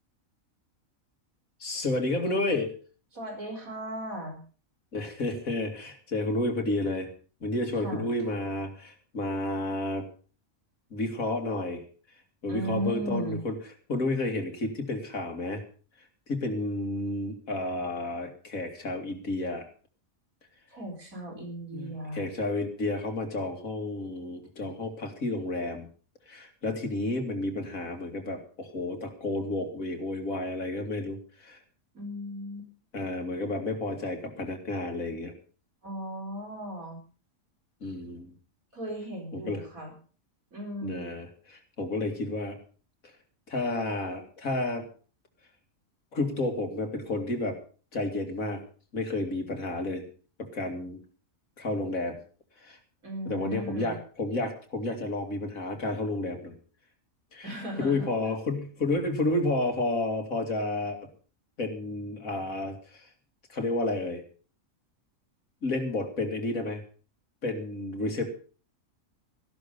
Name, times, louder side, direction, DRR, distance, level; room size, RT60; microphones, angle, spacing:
voice 1, 1.6-2.7 4.9-7.1 7.4-10.1 10.9-11.8 12.4-13.6 13.9-15.6 16.3-19.6 21.7-25.9 26.3-31.6 32.9-35.3 37.8-38.3 39.3-39.6 40.8-42.6 43.0-43.1 43.5-44.9 46.1-47.6 47.9-48.6 48.9-50.1 50.4-51.0 51.6-52.2 52.6-52.8 53.3-56.6 57.3-57.5 57.8-61.1 61.6-63.1 63.5-64.2 65.6-66.8 67.4-68.3, left 2 dB, 80° left, 4 dB, 2.9 m, -31 dB
voice 2, 3.1-4.4 7.7-8.1 12.5-13.4 20.7-22.3 31.9-32.7 35.8-37.0 38.7-39.9 40.5-41.1 53.0-54.0 57.4-58.1, right 1 dB, 85° right, 3 dB, 4.9 m, -36 dB
14.0 x 12.5 x 5.3 m, 0.39 s
omnidirectional pair, 1.4 m